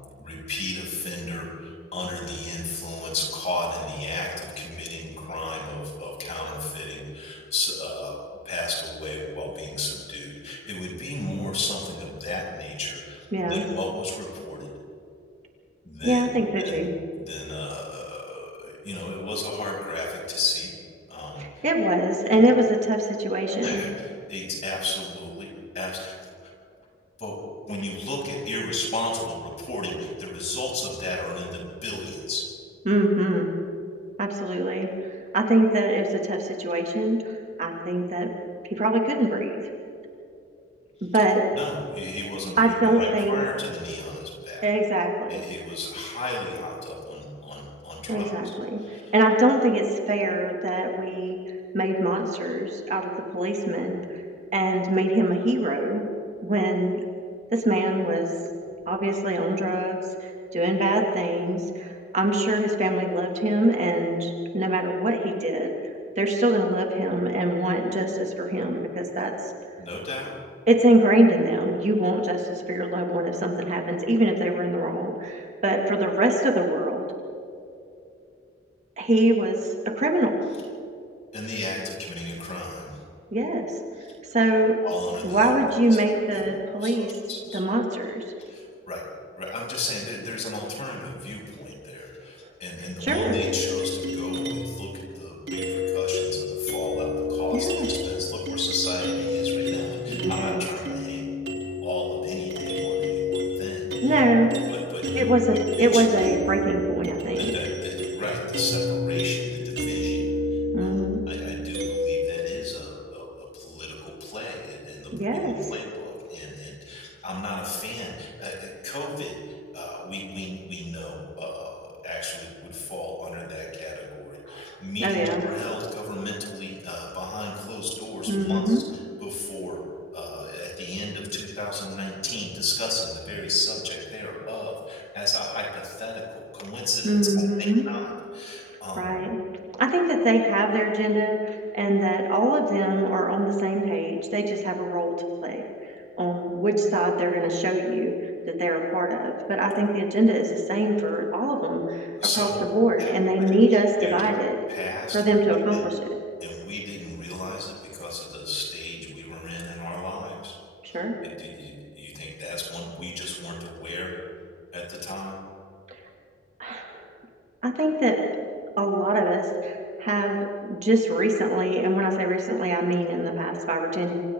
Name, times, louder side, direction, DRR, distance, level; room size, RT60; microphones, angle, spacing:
voice 1, 0.2-8.2 8.4-14.7 15.8-16.3 16.6-16.8 17.2-20.7 21.1-21.6 22.2-22.4 23.6-25.5 25.7-26.2 26.4-26.5 27.2-27.4 27.7-32.4 41.5-44.7 45.3-49.1 69.8-70.3 81.3-83.0 84.5-85.5 86.3-86.4 86.8-87.6 88.4-89.0 89.4-101.3 101.8-104.2 104.7-105.3 105.8-106.0 107.4-111.0 111.3-129.8 130.1-139.1 152.2-152.6 153.0-154.2 154.7-155.8 156.4-160.6 160.9-164.1 164.7-165.4, left 2 dB, 40° left, -2 dB, 7.5 m, -33 dB
voice 2, 13.3-13.6 16.0-16.9 21.4-23.8 32.9-33.5 34.2-38.3 38.7-39.6 41.0-41.4 42.6-43.4 44.6-45.4 48.1-54.2 54.5-56.1 56.4-57.0 57.5-58.3 58.9-65.7 66.2-69.3 70.7-77.1 79.0-80.3 83.3-83.7 84.3-84.8 85.2-87.1 87.5-88.2 93.0-93.3 97.5-97.9 100.1-100.6 104.0-104.7 105.1-107.5 110.7-111.2 115.1-115.6 124.5-124.7 125.0-125.4 128.3-128.9 137.0-137.8 139.0-139.4 139.7-145.1 145.4-145.6 146.2-152.5 152.7-154.6 155.1-156.0 160.8-161.2 165.9-166.0 166.6-167.1 167.6-168.2 168.8-174.1, right 1 dB, 40° right, 1 dB, 2.6 m, -23 dB
sound 1, 93.1-94.8 95.5-100.5 100.8-112.3, left 3 dB, 65° right, 4.1 m, -29 dB
27.5 x 27.0 x 4.0 m, 2.6 s
head